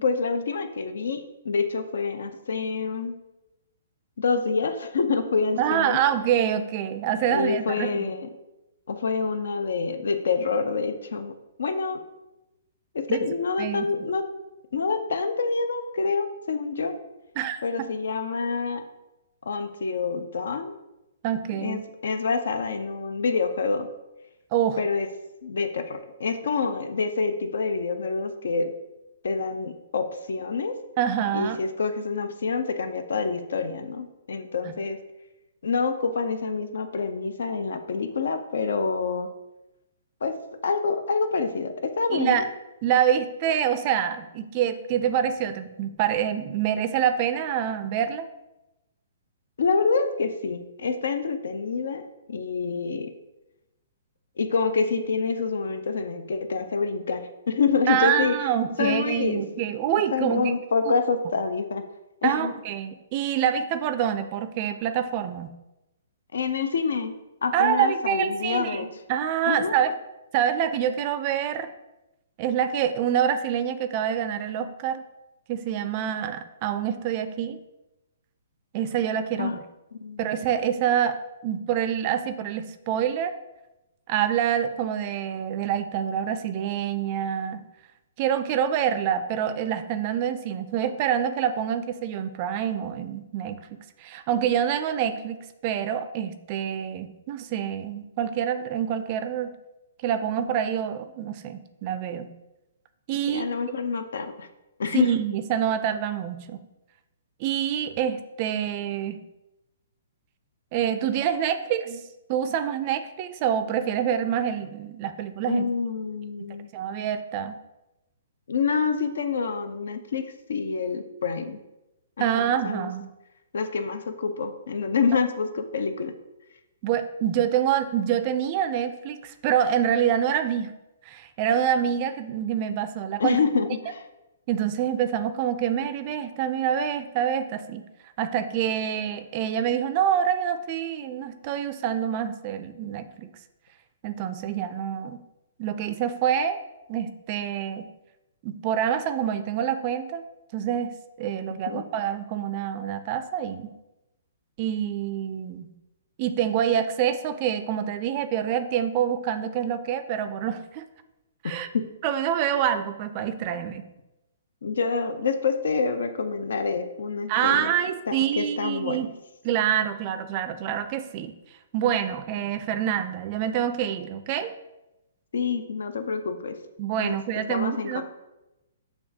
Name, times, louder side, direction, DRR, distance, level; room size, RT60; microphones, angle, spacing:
voice 1, 0.0-3.2 4.2-6.0 7.3-8.3 8.9-12.0 12.9-14.2 14.7-17.0 17.6-18.8 19.5-20.7 21.5-23.9 24.8-25.1 25.4-28.7 29.2-30.7 31.3-35.0 35.6-39.3 40.2-40.4 40.6-42.4 49.6-53.1 54.4-58.4 58.8-59.4 60.1-61.8 62.2-62.5 66.3-67.1 67.4-68.9 69.5-69.8 79.4-79.6 79.9-80.2 103.3-104.5 104.8-105.1 115.4-116.7 118.5-121.6 122.2-122.9 123.5-126.1 133.2-134.0 151.7-151.8 161.7-161.8 164.6-167.7 168.1-169.1 175.3-176.6 177.0-178.0, left 4 dB, 75° left, 9 dB, 0.4 m, -27 dB
voice 2, 5.6-8.1 13.1-13.2 13.6-13.9 17.4-17.6 21.2-21.8 24.5-24.8 31.0-31.6 34.6-34.8 42.1-42.4 42.8-48.3 57.9-60.5 60.9-61.0 62.2-65.5 67.5-69.9 70.3-71.7 72.4-75.0 75.5-77.6 78.7-79.6 80.2-81.2 81.4-83.3 84.1-87.6 88.2-99.5 100.0-102.3 103.1-103.5 104.9-106.6 107.4-109.2 110.7-112.0 112.3-115.7 116.7-117.6 122.2-123.1 126.8-130.7 131.1-133.4 134.5-137.9 138.2-143.3 144.0-145.2 145.6-146.6 146.9-147.9 148.4-150.2 150.5-153.7 154.6-155.7 156.2-160.8 161.4-161.7 162.0-163.8 167.3-169.1 169.4-171.3 171.7-174.5 176.8-178.0, right 9 dB, 40° right, 11 dB, 0.3 m, -26 dB
6.8 x 2.3 x 2.7 m, 0.96 s
hypercardioid pair, 140°, 0 cm